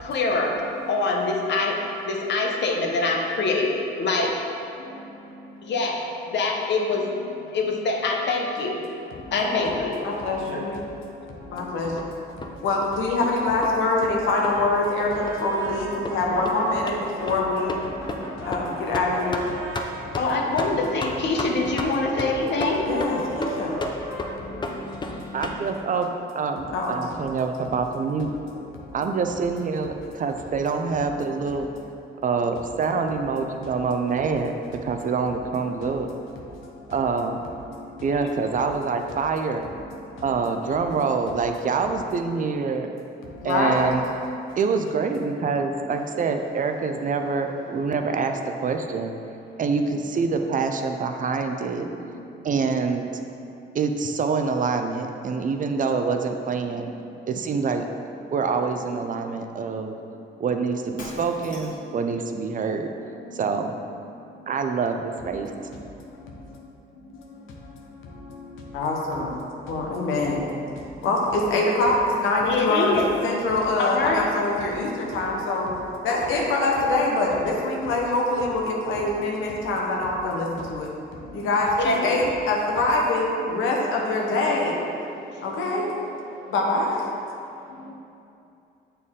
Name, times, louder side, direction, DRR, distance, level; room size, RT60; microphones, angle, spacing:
voice 1, 0.0-0.6 0.9-1.8 2.0-4.4 5.6-6.0 6.3-7.0 7.5-8.8 9.3-10.0 10.5-10.7 20.1-22.8 72.5-73.1 73.8-74.3 81.8-82.2 85.5-85.7 86.0-86.5, left 3 dB, 65° left, 1 dB, 0.9 m, -25 dB
voice 2, 9.3-10.6 11.5-11.9 12.6-15.1 15.4-17.7 18.5-19.4 22.9-23.7 26.7-27.0 43.4-43.8 68.7-69.3 69.7-70.4 71.0-75.7 76.0-80.8 81.3-84.7 85.4-85.9 86.5-87.0, left 2 dB, 85° left, -1 dB, 1.0 m, -24 dB
sound 1, 11.6-25.5, left 2 dB, 25° left, 0.5 m, -35 dB
Brass instrument, 14.4-20.0 20.5-25.3, right 1 dB, 15° right, 1.4 m, -39 dB
voice 3, 25.3-28.3 28.9-31.7 32.2-36.1 36.9-37.4 38.0-39.6 40.2-42.9 43.4-44.0 44.6-49.1 49.6-51.9 52.4-53.1 53.7-56.9 57.3-57.9 58.3-60.0 60.4-62.9 63.3-63.7 64.5-65.5, right 4 dB, 40° right, 6 dB, 0.5 m, -26 dB
Shatter, 61.0-62.0, left 2 dB, 40° left, 1.3 m, -41 dB
6.6 x 4.2 x 3.7 m, 2.6 s
cardioid pair, 90°, 20 cm